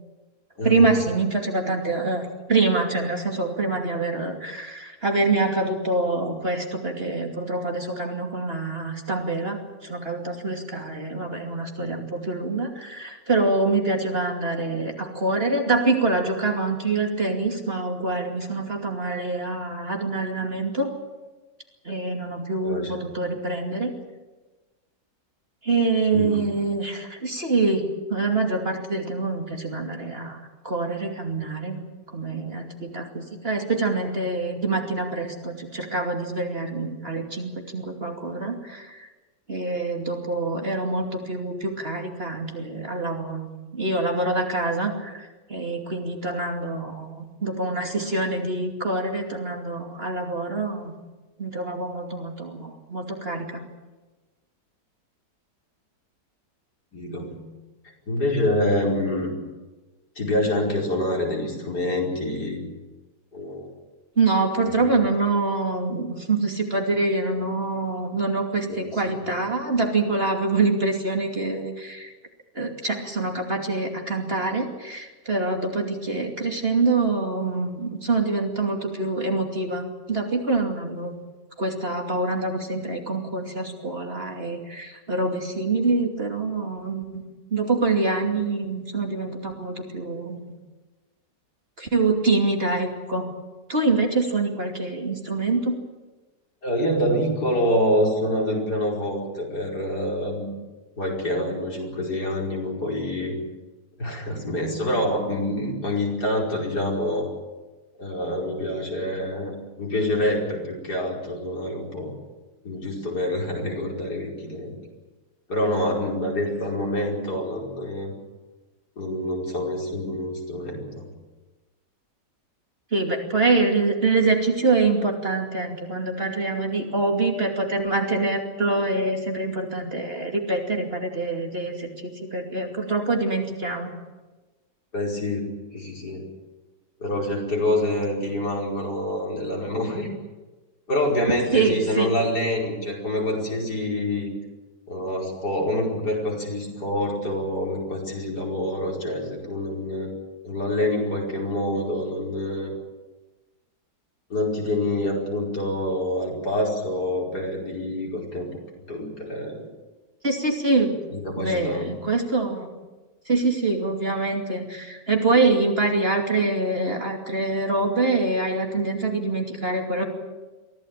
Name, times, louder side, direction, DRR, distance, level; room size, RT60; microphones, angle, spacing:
voice 1, 0.6-20.9 21.8-23.9 25.6-31.8 32.1-39.1 39.5-43.5 43.7-50.9 51.4-53.6 64.2-72.1 72.5-81.2 81.6-87.2 87.5-90.4 91.8-93.3 93.7-95.8 122.9-133.9 141.5-142.1 160.2-161.0 161.4-162.7 163.3-170.0, right 3 dB, 35° right, 2 dB, 2.9 m, -25 dB
voice 2, 22.6-23.0 26.1-26.4 56.9-57.4 58.1-59.3 60.2-62.6 63.3-63.7 64.7-64.9 68.7-68.8 69.1-69.2 96.6-100.5 101.0-103.4 104.0-107.3 108.0-112.1 112.6-114.8 115.5-118.1 119.0-121.1 134.9-136.3 137.0-140.1 140.9-144.3 144.9-150.1 150.4-152.7 154.3-158.5 158.9-159.7 161.1-161.9, left 1 dB, 65° left, -1 dB, 5.9 m, -26 dB
24.0 x 16.0 x 9.1 m, 1.2 s
omnidirectional pair, 1.9 m